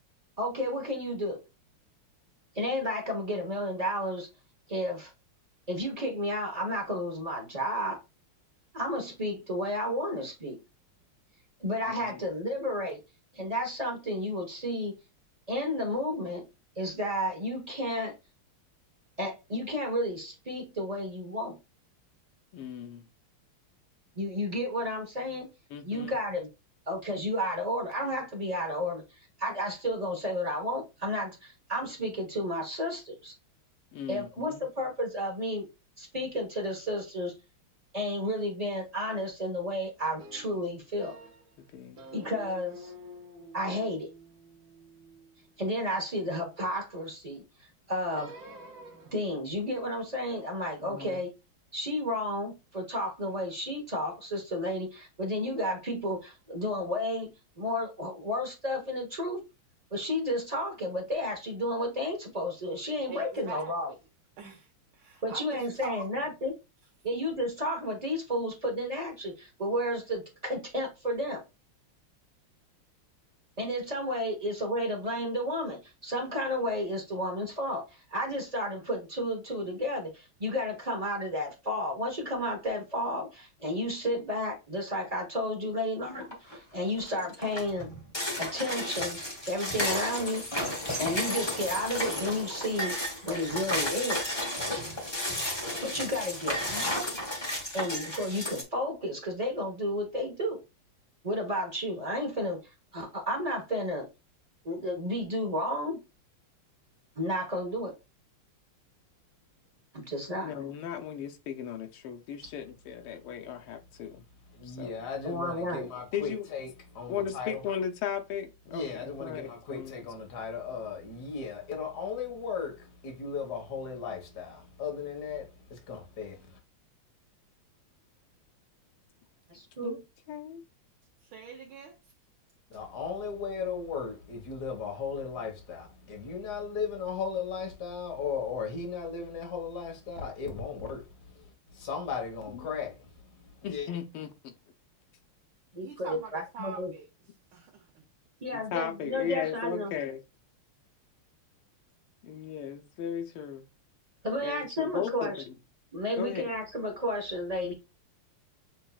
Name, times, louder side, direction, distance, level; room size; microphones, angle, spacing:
voice 1, 0.4-1.4 2.5-4.3 4.7-5.1 5.7-8.0 8.7-10.6 11.6-13.0 13.3-15.0 15.5-16.4 16.8-18.2 19.2-21.6 24.2-25.5 25.8-26.5 26.9-29.0 29.4-33.3 34.1-35.7 36.0-37.3 37.9-41.1 42.1-42.9 43.5-44.1 45.6-47.4 47.9-48.3 49.1-51.3 51.7-57.3 57.6-59.4 59.9-63.9 65.2-66.5 67.0-71.4 73.6-87.9 88.4-90.5 91.0-93.0 93.2-94.4 95.8-96.9 97.7-100.6 101.2-102.6 102.9-104.1 104.6-106.0 107.2-107.9 109.9-110.5 115.2-115.9 129.5-130.0 145.7-146.9 148.4-149.9 154.2-155.4 155.9-157.7, left 1 dB, 30° right, 0.7 m, -32 dB
voice 2, 22.5-23.1 25.7-26.1 33.9-34.6 41.7-42.0 50.8-51.2 91.0-91.2 110.4-114.2 114.6-114.9 116.1-116.5 117.1-119.9 129.8-130.0 130.3-130.6 142.5-142.7 143.6-144.5 148.5-150.2 152.2-153.6 154.4-155.6 156.2-156.5 157.6-157.7, left 8 dB, 85° left, 1.7 m, -36 dB
sound 1, 40.2-41.6 42.0-46.3 48.1-49.4, right 1 dB, 60° right, 1.4 m, -49 dB
voice 3, 63.1-64.0 64.4-66.3 131.2-132.0 145.8-147.1 147.5-148.1 149.2-149.3, right 5 dB, 75° right, 1.6 m, -44 dB
sound 2, 86.2-86.6 87.0-98.6, left 1 dB, 25° left, 0.5 m, -33 dB
voice 4, 114.5-117.6 118.7-126.6 132.7-143.9, left 6 dB, 55° left, 1.7 m, -36 dB
7.2 x 2.8 x 2.3 m
omnidirectional pair, 2.4 m